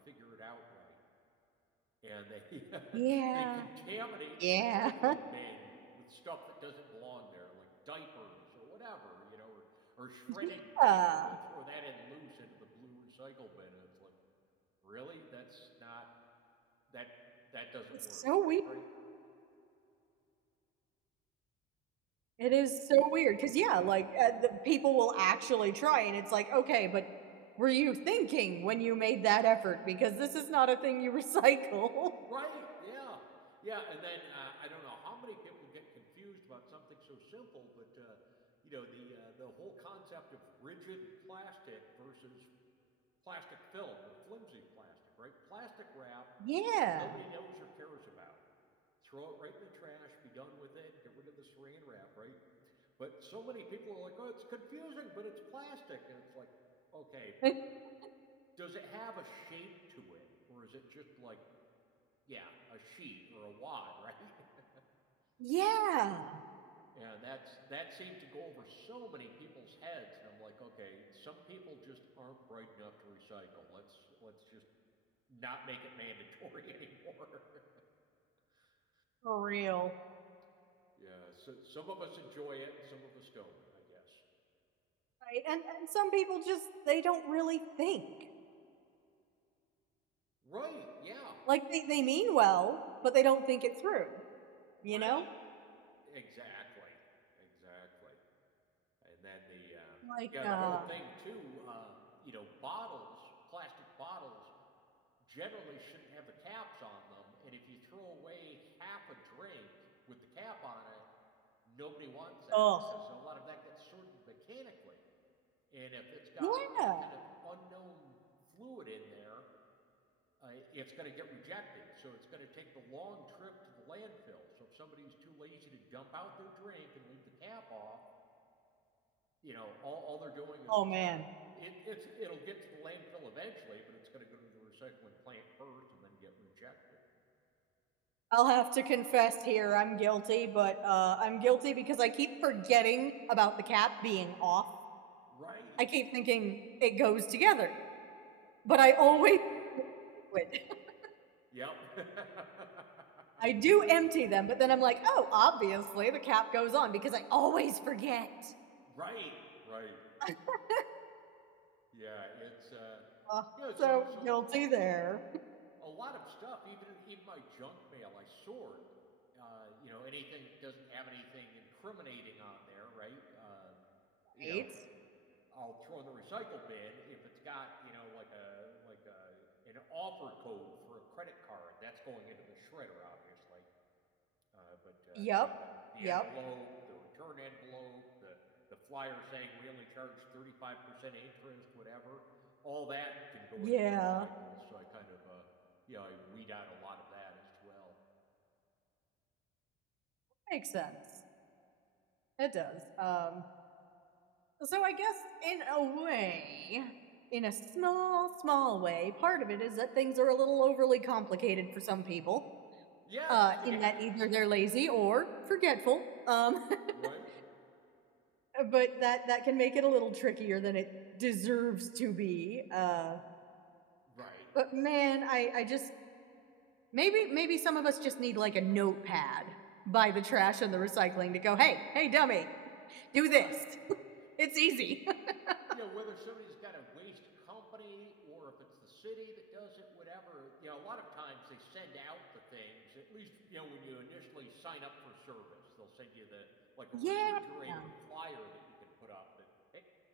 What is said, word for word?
figure it out right. And they they Yeah. contaminate the Yeah. medical bin with stuff that doesn't belong there, like diapers or whatever, you know, or or shredded paper. They'll Yeah. throw that in loose into the blue recycle bin, and it's like, "Really? That's not that that doesn't It's work," so weird. right? It is so weird 'cause, yeah, like, uh, the people will actually try, and it's like, "Okay, but were you thinking when you made that effort? Because this is not a thing you recycle." Right, yeah. Yeah, and then, uh, I don't know how many people get confused about something so simple, but, uh, you know, the, uh, the whole concept of rigid plastic versus plastic film or flimsy plastic, right? Plastic wrap, Yeah. nobody knows or cares about. Throw it right in the trash, be done with it, get rid of the saran wrap, right? But so many people are like, "Oh, it's confusing, but it's plastic," and it's like, "Okay, but does it have a shape to it, or is it just like, yeah, a sheet or a wad," right? Yeah. And that's that seemed to go over so many people's heads, and I'm like, "Okay, some people just aren't bright enough to recycle. Let's let's just not make it mandatory anymore." For real. Yeah, so some of us enjoy it, and some of us don't, I guess. Right, and and some people just they don't really think. Right, yeah. Like, they they mean well, but they don't think it through, you know? Right. Exactly, exactly. And then the, uh Like, yeah, the whole uh thing too, uh, you know, bottles, plastic bottles generally shouldn't have the caps on them, and if you throw away half a drink with the cap on it, nobody wants that because a Ugh. lot of that gets sorted mechanically. And if it's got any kind of Yeah. unknown fluid in there, uh, it's gonna get rejected, so it's gonna take the long trip to the landfill. So if somebody's too lazy to dump out their drink and leave the cap off, you know, all all they're doing is Oh, man. it it's it'll get to the landfill eventually, but it's gonna go to the recycling plant first and then get rejected. I'll have to confess here, I'm guilty, but, uh, I'm guilty because I keep forgetting about the cap being off. I Right. keep thinking it goes together, but I always Yep. I do empty them, but then I'm like, "Oh, obviously the cap goes on," because I always forget. Right, right. Yeah, it's, uh Ugh, you know, so so so guilty there. a lot of stuff, even even my junk mail I sort, uh, you know, anything that doesn't have anything incriminating on there, right? Uh, you know, Right? I'll throw in the recycle bin. If it's got, you know, like a like a an offer code for a credit card, that's going into the shredder, obviously. Uh, but, uh, you know, the Yep, the yep. envelope, the return envelope, the the flyer saying we only charge thirty-five percent interest, whatever, all that can go into the Yeah. recycle, so I kind of, uh, you know, I weed out a lot of that as well. Makes sense. It does, um so I guess in a way, in a small, small way, part of it is that things are a little overly complicated for some people, Yes, uh, in that yeah. either they're lazy or forgetful, um Right. Uh, but that that can make it a little trickier than it deserves to be, uh Right. but man, I I just maybe maybe some of us just need, like, a notepad by the trash and the recycling to go, "Hey, hey, dummy, do this. Right. It's easy." You know, whether somebody's got a waste company or if it's the city that does it, whatever, you know, a lot of times they send out the things, at least, you know, when you initially sign up for service, they'll send you the like a Yeah. refrigerator flyer that you can put up that, "Hey,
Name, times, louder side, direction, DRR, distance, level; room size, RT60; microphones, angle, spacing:
voice 1, 0.1-1.0 2.0-14.1 14.8-16.1 16.9-17.1 17.5-18.2 18.7-18.8 32.2-38.2 38.6-42.5 43.2-46.3 46.8-48.4 49.0-52.4 52.7-56.5 56.9-57.5 58.6-61.4 62.3-64.5 66.9-74.6 75.3-77.6 78.5-78.7 79.5-79.7 81.0-84.2 90.4-91.4 94.8-95.3 96.0-97.0 97.4-98.2 99.0-100.0 100.3-104.5 105.3-109.7 110.1-111.0 111.7-115.0 115.7-118.2 118.5-119.5 120.4-128.0 129.4-131.2 131.5-137.0 145.3-145.8 149.0-149.6 151.5-153.2 158.8-160.0 161.9-163.1 163.6-164.7 165.8-168.8 169.3-173.8 174.3-174.7 175.5-183.7 184.5-188.4 188.7-192.2 192.6-195.4 195.9-197.9 213.1-213.9 216.9-217.3 224.1-224.5 233.2-233.5 235.7-242.2 242.5-246.5 246.8-249.8, right 3 dB, 25° right, 5 dB, 1.0 m, -51 dB
voice 2, 2.9-3.6 4.4-5.1 10.8-11.3 18.2-18.6 22.4-27.1 27.6-32.1 46.4-47.1 57.4-57.5 65.4-66.4 79.2-79.9 85.3-86.6 86.9-88.0 91.5-94.2 94.8-95.2 100.0-100.8 112.5-112.8 116.4-117.1 130.7-131.3 138.3-144.7 145.8-147.7 148.6-149.4 150.3-151.1 153.4-158.5 160.2-160.9 163.3-163.5 163.8-165.2 174.4-174.6 185.2-185.5 186.0-186.2 193.6-194.3 200.5-201.0 202.4-203.4 204.7-205.2 205.4-206.9 207.3-212.4 213.3-216.8 218.5-220.9 221.2-223.2 224.6-225.8 226.9-229.5 229.9-232.5 232.9-233.5 234.4-235.6 246.9-247.4 247.7-247.8, right 13 dB, 90° right, 16 dB, 0.4 m, -31 dB
14.0 x 6.6 x 6.5 m, 2.7 s
cardioid pair, 110°, 17 cm